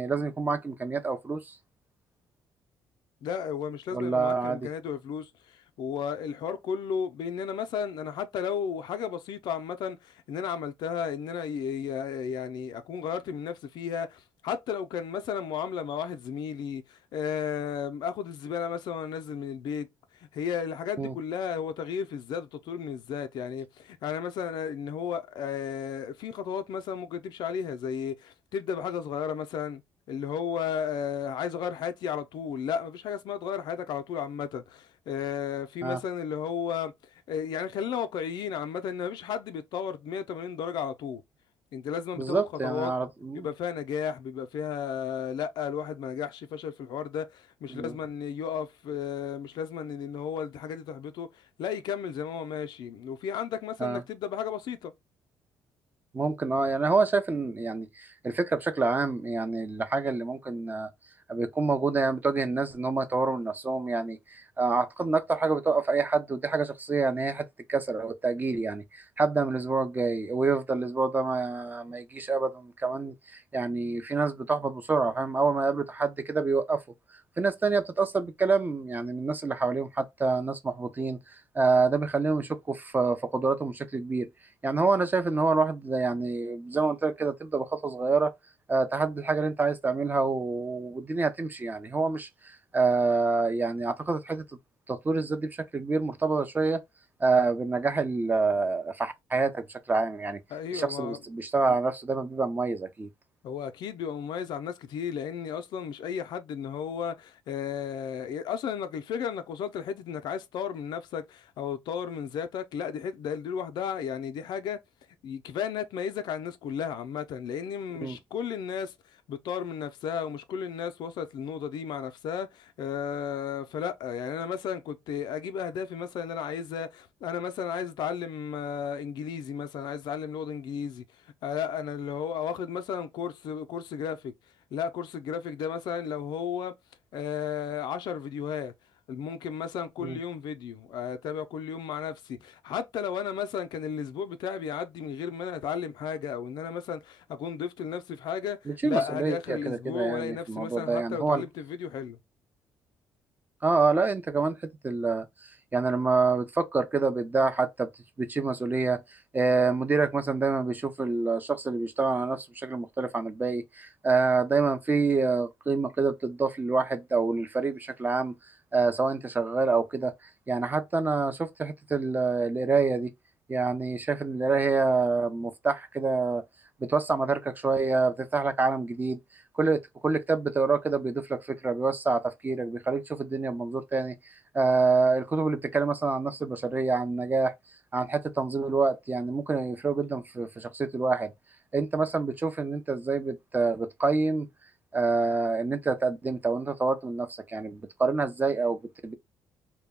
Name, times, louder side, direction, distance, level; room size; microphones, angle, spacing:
voice 1, 0.0-1.6 3.9-4.7 21.0-21.1 35.8-36.0 42.2-43.5 47.7-47.9 53.8-54.0 56.1-60.9 61.3-76.8 77.4-81.2 81.5-84.3 84.6-88.3 88.7-94.4 94.9-96.8 97.2-100.4 100.7-103.1 118.0-118.2 140.0-140.2 148.7-151.4 153.6-154.6 154.8-157.9 158.2-168.3 168.7-170.1 170.5-173.1 173.5-176.4 176.8-179.2 179.5-187.5 187.9-191.3 191.7-194.5 194.9-199.1, right 4 dB, 25° right, 0.5 m, -27 dB
voice 2, 3.2-19.9 20.2-29.8 30.1-36.9 37.3-41.2 41.7-42.9 43.3-54.9 100.5-101.2 101.7-101.8 103.4-114.8 115.2-118.9 119.3-131.0 131.4-134.3 134.7-136.7 137.1-138.7 139.1-152.2, left 8 dB, 70° left, 0.4 m, -34 dB
2.2 x 2.1 x 3.4 m
cardioid pair, 85°, 8 cm